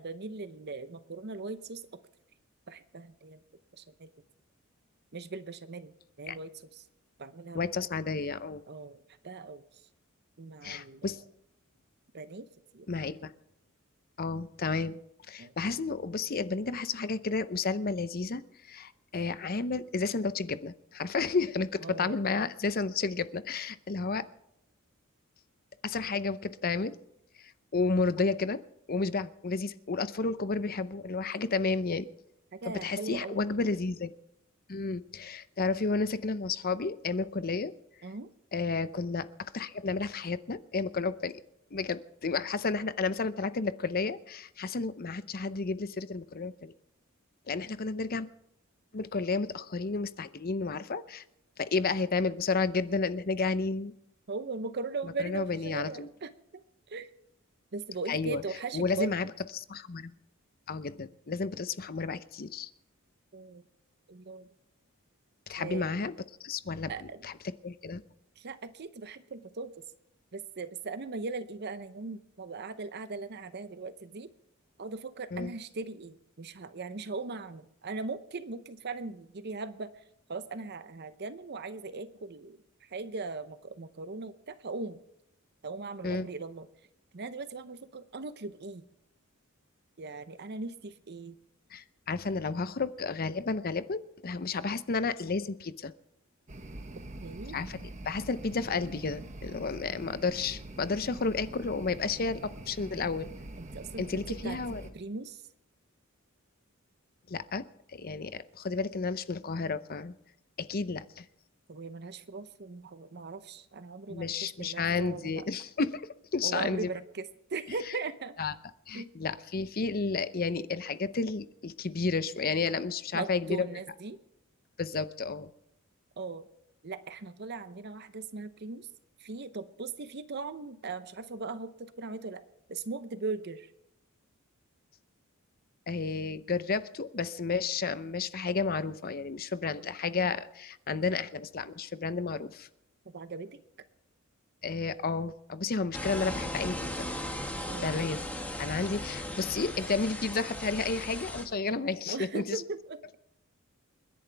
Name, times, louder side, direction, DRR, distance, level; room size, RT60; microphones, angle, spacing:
voice 1, 0.0-1.8 2.7-3.4 3.8-4.1 5.1-5.9 6.2-6.8 7.2-7.7 8.7-9.0 9.2-9.6 10.4-11.1 12.1-12.5 12.7-12.9 15.4-15.5 21.8-22.1 32.5-33.4 38.0-38.3 54.3-56.3 56.9-57.1 57.7-59.1 63.3-63.6 64.1-64.5 65.6-66.0 66.9-67.2 68.4-69.7 70.3-74.3 74.8-79.9 80.3-82.6 82.9-85.0 85.6-86.7 87.1-88.8 90.0-91.3 97.2-97.6 103.6-104.6 104.9-105.4 111.7-114.3 114.6-115.4 116.4-118.3 118.9-119.1 123.1-124.2 126.2-126.4 126.8-128.9 129.2-132.4 132.7-133.7 143.1-143.6 147.7-148.0 152.1-153.0, right 3 dB, 50° right, 12 dB, 0.8 m, -39 dB
voice 2, 7.5-8.6 10.6-11.2 12.9-13.3 14.2-15.0 15.3-18.4 18.7-24.2 25.8-27.0 27.7-28.6 28.9-32.1 32.6-34.1 34.7-37.7 38.5-41.3 41.7-46.7 47.5-48.3 48.9-51.2 51.6-53.9 55.2-56.1 58.1-58.4 58.7-60.1 60.7-62.7 65.5-66.1 66.4-68.0 75.3-75.5 86.0-86.3 91.7-95.9 97.5-97.8 98.1-103.3 104.0-104.8 107.3-107.6 107.9-110.1 110.6-111.2 114.1-116.0 116.3-116.9 118.4-118.5 118.9-123.8 124.8-125.5 135.9-142.7 144.6-147.1 147.8-148.2 148.6-152.6, left 4 dB, 45° left, 14 dB, 0.7 m, -32 dB
sound 1, 96.5-104.9, right 1 dB, 35° right, 1.3 m, -44 dB
sound 2, 145.9-151.4, left 1 dB, 5° left, 1.7 m, -37 dB
29.0 x 10.5 x 3.4 m, 0.82 s
head